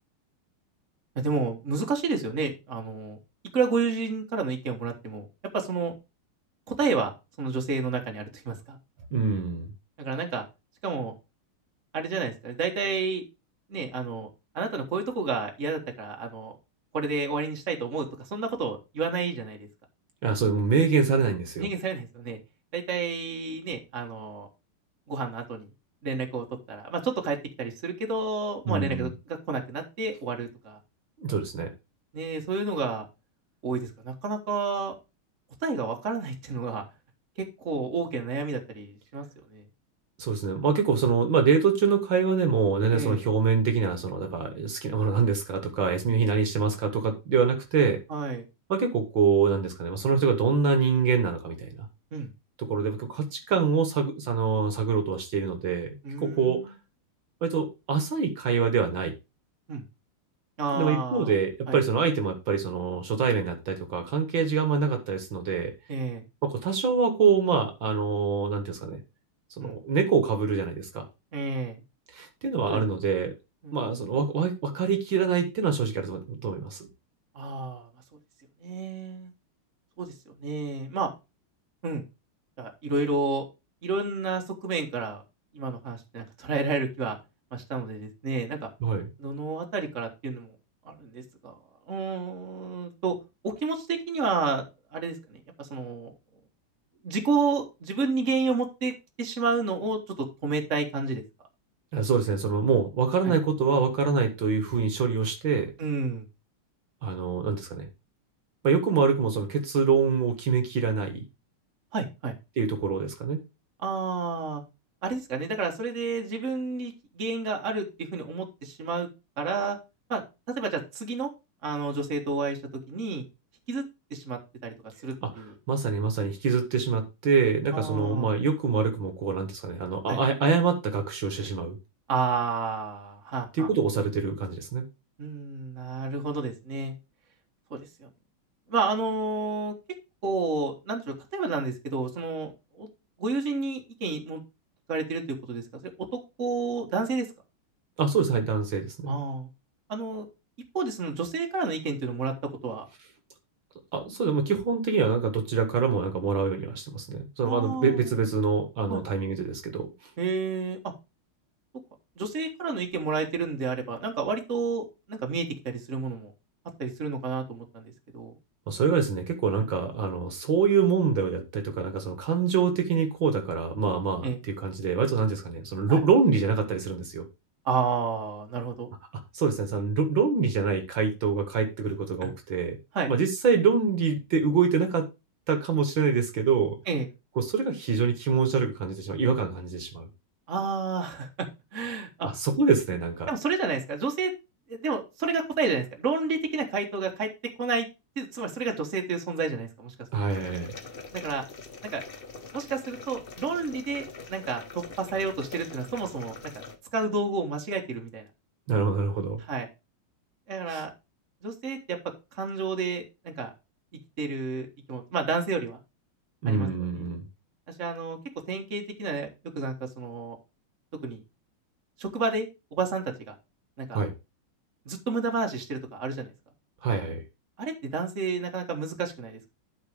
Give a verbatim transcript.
や、でも難しいですよね。あの、いくらご友人からの意見をもらっても、やっぱその、答えはその女性の中にあると言いますか。うん。だからなんか、しかも、あれじゃないですかね、大体、ね、あの、あなたのこういうとこが嫌だったから、あの、これで終わりにしたいと思うとか、そんなことを言わないじゃないですか。あ、それもう明言されないんですよ。明言されないですよね。大体ね、あの、ご飯の後に連絡を取ったら、ま、ちょっと帰ってきたりするけど、まあ、連絡うん。が来なくなって終わるとか。そうですね。ね、そういうのが多いですから、なかなか答えが分からないっていうのが、結構大きな悩みだったりしますよね。そうですね。ま、結構その、ま、デート中の会話でも、全然そのええ。表面的なその、だから、好きなものなんですかとか、休みの日何してますかとかではなくて、はい。ま、結構こう、なんですかね、ま、その人がどんな人間なのかみたいなうん。ところで、僕価値観をさぐあの、探ろうとはしているので、うー結構こう、ん。割と浅い会話ではない。うん。でも一方あで、やっあ、はい。ぱりその相手もやっぱりその、初対面だったりとか、関係値があんまりなかったりするので、ええ。ま、こう多少はこう、まあ、あの、なんていうんすかね、そうん。の、猫をかぶるじゃないですか。ええ。っていうのはあるそうですね。ので、うん。まあ、その、わわ分かりきらないっていうのは正直あるとと思います。ああ、ま、そうですよね。そうですよね。まあ、うん。だ、色々、いろんな側面から今の話ってなんか捉えられる気は、ま、したのでですね、なんか、はい。どのあたりからっていうのもあるんですが、うーんと、お気持ち的にはあれですかね、やっぱその、自己自分に原因を持ってきてしまうのをちょっと止めたい感じですか？あ、そうですね、その、もう分からはい。ないことは分からないという風に処理をしてうん。あの、なんですかね、ま、良くも悪くもその結論を決めきらないはいはい。っていうところですかね。ああ、あれですかね、だからそれで自分に原因があるっていう風に思ってしまうから、ま、例えばじゃあ次の、あの、女性とお会いした時に、引きずってしまってたりとかするっていうあ、まさにまさに引きずってしまって、なんあかその、まあ、あ。良くも悪くもこうなんですかね、あの、はい。ああや誤った学習をしてしまうああ、はあはあ。っていうことをされてる感じですね。うーん、なるほどですね。そうですよ。ま、あの、結構、なんでしょう、例えばなんですけど、その、おご友人に意見も聞かれてるということですが、それ男男性ですか？あ、そうです、はい、男性ですね。ああ。あの、一方でその女性からの意見っていうのをもらったことはあ、そうでも基本的にはなんかどちらからもなんかもらうようにはしてますね。その、あの、べあ別々のああ、の、はい。タイミングでですけど。へえ、あ、そっか。女性からの意見もらえてるんであれば、なんか割と、なんか見えてきたりするものもあったりするのかなと思ったんですけど。ま、それがですね、結構なはい。んか、あの、そういう問題をやったりとか、なんかその感情的にこうだから、まあまあっええ。ていう感じで、割となんて言うんすかね、その、ろはい。論理じゃなかったりするんですよ。ああ、なるほど。ああ、そうですね、その、ろ論理じゃない回答が返ってくることが多くて、ま、はい。実際論理で動いてなかったかもしれないですけど、ええ。こうそれが非常に気持ち悪く感じてしまう、違和感を感じてしまう。ああ。あ、あ、そこですね、なんか。でもそれじゃないですか。女性え、でもそれが答えじゃないですか。論理的な回答が返ってこないって、つまりそれが女性という存在じゃないですか、もしかすると。はいはいはい。だから、なんか、もしかすると、論理でなんか突破されようとしてるっていうのは、そもそもなんか使う道具を間違えてるみたいな。なるほどなるほど。はい。だから、女性ってやっぱ感情でなんか生きてる生きもま、男性よりはありうんうんうますよね。ん。私あの、結構典型的なね、よくなんかその、特に職場でおばさんたちが、なんか、はい。ずっと無駄話してるとかあるじゃないすか。はいはい。あれって男性なかなか難しくないです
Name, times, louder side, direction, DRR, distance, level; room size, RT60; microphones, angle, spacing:
voice 1, 1.1-3.2 3.5-5.3 5.5-5.9 6.8-8.8 10.0-10.4 10.8-11.1 11.9-13.2 13.7-14.3 14.5-16.5 16.9-19.7 21.6-22.4 22.7-24.5 25.1-25.7 26.0-29.1 29.5-30.8 32.1-33.0 33.6-34.9 35.6-36.8 37.6-39.6 42.9-43.2 48.1-48.4 52.1-52.3 56.0-56.7 59.7-59.8 60.6-61.3 61.7-61.8 65.9-66.2 69.6-69.8 71.3-71.8 72.7-72.8 73.6-73.9 77.3-77.9 78.6-79.3 80.0-81.1 81.8-82.0 82.6-83.4 83.8-85.2 85.5-87.2 87.5-88.6 89.2-90.5 90.8-91.5 91.9-93.2 93.4-94.6 94.9-96.1 97.0-98.9 99.2-101.2 103.2-103.3 105.8-106.2 111.9-112.3 113.8-114.6 115.0-119.1 119.4-119.8 120.1-120.2 120.6-121.3 121.6-122.6 122.9-123.2 123.7-123.8 124.1-124.7 125.0-125.5 127.7-128.3 130.1-130.2 132.1-133.7 135.2-136.9 137.7-138.1 138.7-139.7 140.2-142.9 143.2-144.4 144.9-145.2 145.5-145.6 146.1-147.3 149.1-149.5 149.9-150.3 150.7-152.3 152.6-152.8 157.4-158.0 158.9-159.0 160.2-160.8 162.2-166.3 166.8-168.4 174.2-174.4 175.9-176.0 177.6-178.9 182.2-182.3 182.9-183.1 186.9-187.1 190.5-191.5 191.7-192.3 193.3-194.3 194.7-197.3 197.6-197.9 198.2-199.9 201.1-201.4 201.9-202.0 202.5-206.5 206.9-208.2 209.5-209.7 210.5-210.9 211.4-212.0 212.3-213.5 214.2-215.8 216.4-216.7 217.8-218.2 218.5-219.3 219.5-220.4 221.0-221.2 222.0-223.3 223.8-224.0 224.8-226.3 227.6-229.4, right 4 dB, 40° right, 3 dB, 1.6 m, -30 dB
voice 2, 9.1-9.7 20.2-21.7 28.7-29.1 31.2-31.7 40.2-48.0 48.7-51.7 52.6-56.6 57.4-59.1 60.7-65.7 66.4-69.0 69.6-71.1 72.1-73.3 73.7-76.8 88.8-89.1 101.9-105.7 107.0-107.9 108.6-111.2 112.6-113.4 125.2-125.3 125.7-131.8 133.5-134.9 148.0-149.2 153.9-159.9 168.7-177.3 179.3-182.8 183.1-185.1 185.5-186.8 187.4-190.1 192.2-193.3 200.1-200.7 208.7-209.4 210.7-210.8 216.4-217.2 223.9-224.1 226.8-227.2, right 6 dB, 65° right, 6 dB, 1.9 m, -25 dB
sound 1, 200.3-206.8, left 4 dB, 40° left, 0.8 m, -43 dB
11.5 x 4.1 x 4.9 m, 0.27 s
omnidirectional pair, 2.4 m